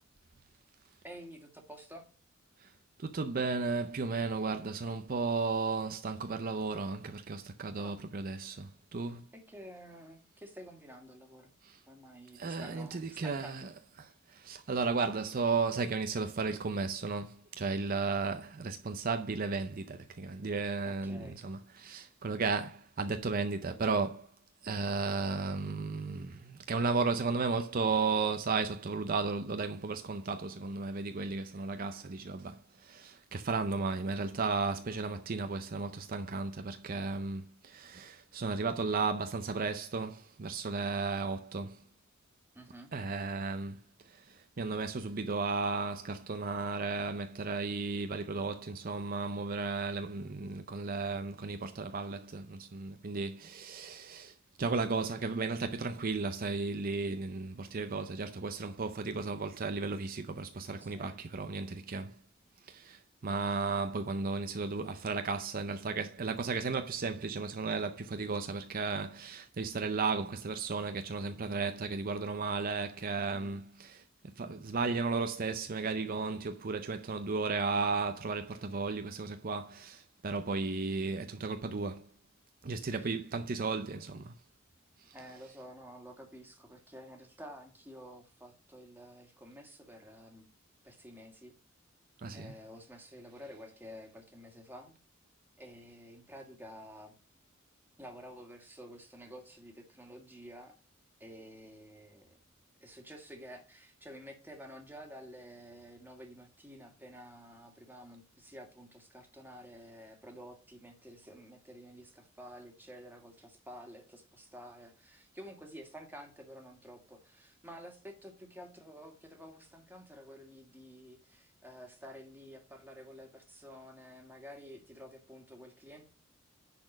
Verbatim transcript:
E quindi tutto a posto? Tutto bene, più o meno, guarda, sono un po' stanco per lavoro, anche perché ho staccato proprio adesso. Tu? E che, che stai combinando al lavoro? Ormai ti Eh, niente stanno di che. stancando. Allora, guarda, sto... sai che ho iniziato a fare il commesso, no? Cioè il eh, responsabile vendita, tecnicamente. Ok, Dire- insomma, quello che ha, ha detto vendita, però... ehm, che è un lavoro secondo me molto, sai, sottovalutato, lo lo dai un po' per scontato, secondo me, vedi quelli che stanno alla cassa e dici, vabbè, che faranno mai? Ma in realtà, specie la mattina, può essere molto stancante perché mh, sono arrivato là abbastanza presto, verso le otto. mhm, Ehm, Mi hanno messo subito a scartonare, a mettere i vari prodotti, insomma, a muovere le- mh, con, le- con i portapallet. Non so, quindi già quella cosa che vabbè, in realtà è più tranquilla, stai lì, mh, porti le cose. Certo, può essere un po' faticoso a volte a livello fisico per spostare alcuni sì. pacchi, però niente di che. Ma poi quando ho iniziato a dov- a fare la cassa, in realtà che è la cosa che sembra più semplice, ma secondo me è la più faticosa perché devi stare là con queste persone che hanno sempre fretta, che ti guardano male, che mm, fa- sbagliano loro stessi magari i conti, oppure ci mettono due ore a trovare il portafogli, queste cose qua, però poi è tutta colpa tua. Gestire poi tanti soldi, insomma. Eh, lo so, no, lo capisco perché in realtà anch'io ho fatto il, il commesso per, ehm, per sei mesi. Ah sì? Eh, ho smesso di lavorare qualche, qualche mese fa e in pratica lavoravo verso questo negozio di tecnologia e è successo che cioè, mi mettevano già dalle nove di mattina appena aprivamo, sia appunto a scartonare prodotti, mettere, metterli negli scaffali, eccetera, col traspallet, spostare. Che comunque sì, è stancante, però non troppo. Ma l'aspetto più che altro che trovavo stancante era quello di, di, eh, stare lì a parlare con le persone, magari ti trovi appunto quel cliente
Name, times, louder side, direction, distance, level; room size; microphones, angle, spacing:
voice 1, 1.0-2.1 7.7-8.0 9.3-11.5 11.9-13.7 20.8-21.4 42.5-42.9 60.8-61.2 73.3-73.6 82.9-83.1 85.1-90.5 90.8-91.5 92.3-94.9 95.6-97.2 98.0-100.7 101.2-102.4 102.8-126.0, equal, 10° right, 1.9 m, -50 dB
voice 2, 3.0-9.2 11.6-11.8 12.3-13.6 14.3-24.3 24.6-41.8 42.9-43.8 44.1-62.1 62.6-74.0 74.4-82.1 82.6-84.3 85.0-85.1 92.2-92.5, right 4 dB, 45° right, 0.6 m, -34 dB
10.5 x 4.3 x 5.9 m
head